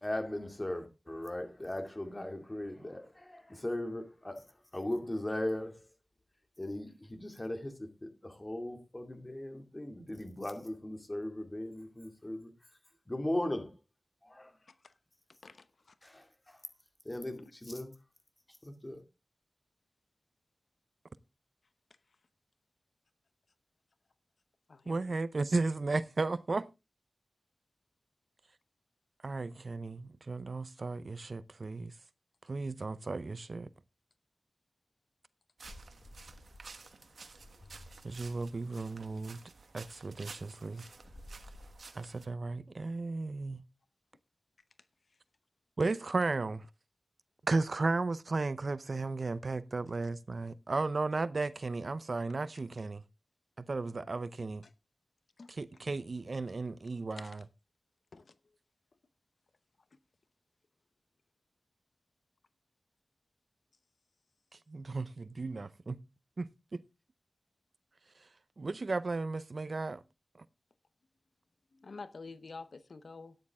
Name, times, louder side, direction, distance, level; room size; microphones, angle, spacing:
voice 1, 0.0-4.5 4.7-5.8 6.6-12.5 13.1-13.7 14.2-14.5 16.0-16.6 17.1-17.9 18.6-19.0, left 1 dB, 25° left, 2.4 m, -38 dB
voice 2, 15.4-15.9 17.4-17.5 24.7-25.0 40.7-40.9 54.6-54.7 55.4-55.5 57.2-57.4 58.1-58.3 71.7-73.4, left 4 dB, 75° left, 0.8 m, -49 dB
voice 3, 24.9-26.7 29.2-31.9 32.5-33.7 38.0-39.4 39.7-40.8 42.0-43.6 45.8-46.7 47.5-53.0 53.6-54.6 55.5-57.4 64.7-66.0 66.4-66.8 68.6-70.0, right 3 dB, 55° right, 0.6 m, -34 dB
sound 1, 35.6-41.7, left 1 dB, 50° left, 4.6 m, -56 dB
sound 2, 35.6-42.2, right 4 dB, 90° right, 1.4 m, -53 dB
13.0 x 9.8 x 3.6 m
wide cardioid pair, 95°, 0 cm